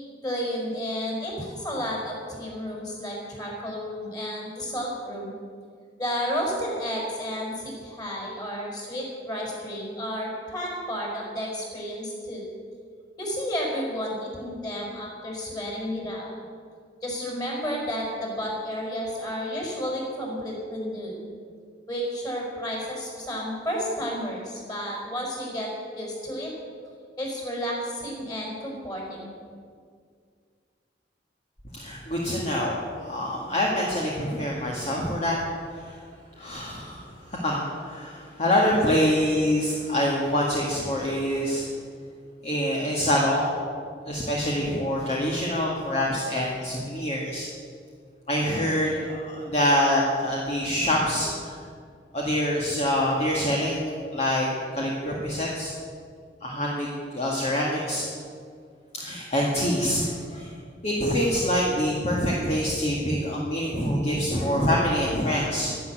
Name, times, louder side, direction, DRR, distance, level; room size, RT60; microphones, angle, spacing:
voice 1, 0.2-5.3 6.0-12.5 13.2-16.3 17.0-21.1 21.9-25.7 26.0-26.5 27.2-29.3, equal, 25° left, -2 dB, 5.1 m, -31 dB
voice 2, 31.7-35.4 35.7-36.0 36.4-41.7 42.4-43.5 44.0-47.5 48.3-51.6 52.1-54.5 54.7-55.7 56.4-56.9 57.1-58.1 58.9-60.5 60.8-65.7, equal, 40° left, -3 dB, 2.0 m, -25 dB
12.5 x 11.5 x 9.1 m, 2.1 s
head